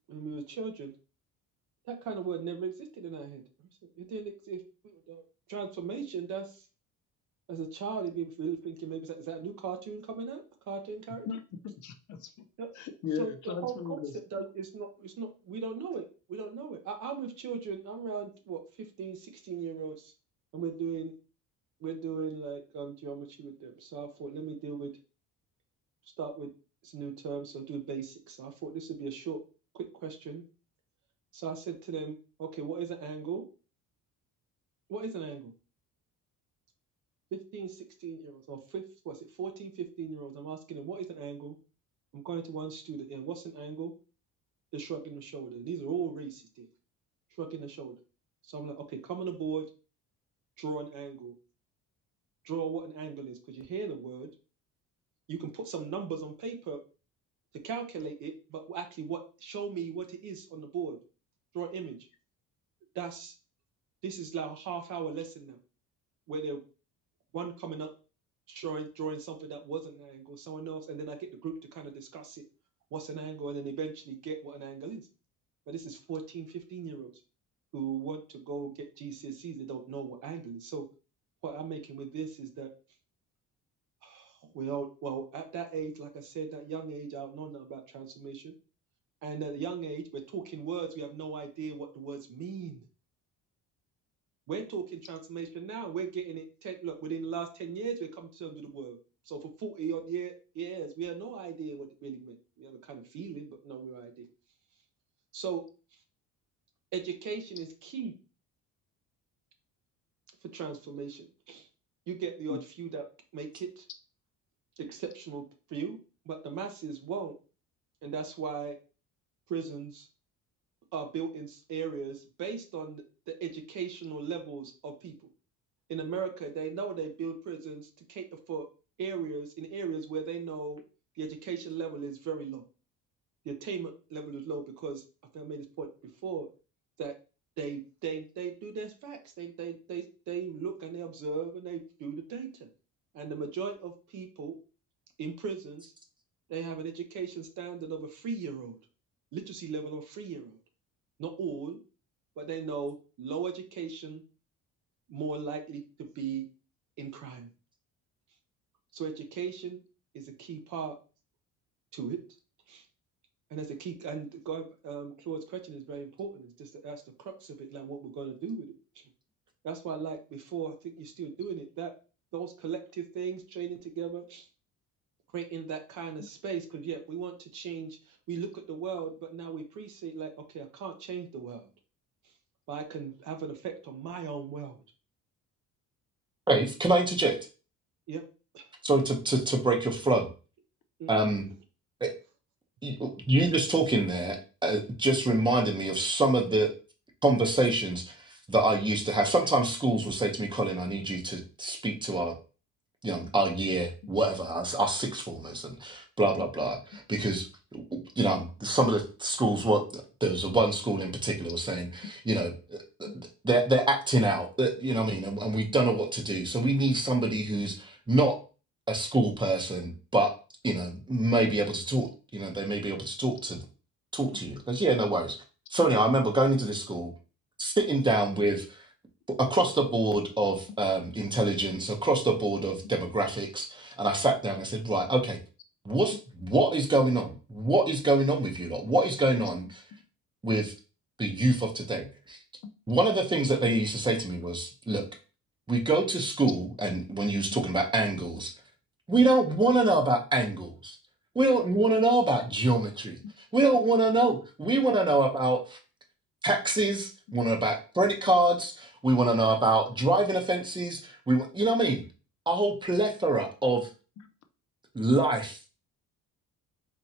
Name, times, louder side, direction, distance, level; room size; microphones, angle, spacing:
voice 1, 0.1-0.9 1.8-3.4 4.0-5.2 5.5-6.6 7.5-11.3 12.6-12.7 13.2-14.0 14.3-20.1 20.5-21.1 21.8-24.9 26.2-26.5 26.8-29.4 29.7-30.4 31.3-33.4 34.9-35.5 37.3-41.6 42.1-43.9 44.7-46.7 47.4-47.9 48.4-49.7 50.6-51.3 52.4-54.3 55.3-56.8 57.6-61.0 61.5-62.0 62.9-63.3 64.0-65.6 66.3-66.6 67.3-67.9 68.5-72.4 72.9-75.0 75.7-77.1 77.7-80.9 81.4-82.7 84.0-88.5 89.2-92.8 94.5-99.0 99.3-104.3 105.3-105.6 106.9-108.1 110.5-111.7 112.1-113.1 113.3-113.8 114.8-115.4 115.7-116.0 116.3-117.3 118.0-118.8 119.5-120.1 120.9-125.1 125.9-128.7 129.0-130.8 131.2-132.6 133.4-135.0 135.3-135.9 136.2-136.5 137.0-137.1 137.6-142.7 143.1-144.5 145.2-145.9 146.5-148.8 149.3-150.6 151.2-151.8 152.4-154.2 155.1-156.5 157.0-157.5 158.9-159.8 160.1-160.9 161.9-162.2 162.7-162.8 163.5-168.7 169.6-171.9 172.3-174.5 175.3-181.7 182.7-184.8 188.1-188.2 188.5-188.7 191.0-191.2 195.1-195.2, right 6 dB, 65° right, 0.9 m, -38 dB
voice 2, 11.6-12.3 12.8-14.1 112.5-112.6 206.4-206.5 208.3-208.5 213.1-213.2 225.8-225.9 242.6-242.7 253.2-253.3, left 7 dB, 60° left, 0.6 m, -37 dB
voice 3, 186.5-187.4 188.8-190.3 191.1-191.5 192.0-192.1 192.8-196.7 197.2-202.3 203.0-207.5 207.7-212.8 213.4-218.4 218.9-220.3 220.6-223.6 224.1-225.4 225.7-227.1 227.6-228.8 229.4-235.4 235.8-239.8 240.4-240.7 241.2-242.4 242.9-245.0 245.7-248.5 249.1-251.0 251.3-253.2 253.5-255.8 256.4-262.0 262.5-263.9 264.9-265.6, right 2 dB, 15° right, 0.8 m, -26 dB
4.3 x 3.1 x 2.8 m
cardioid pair, 115°, 33 cm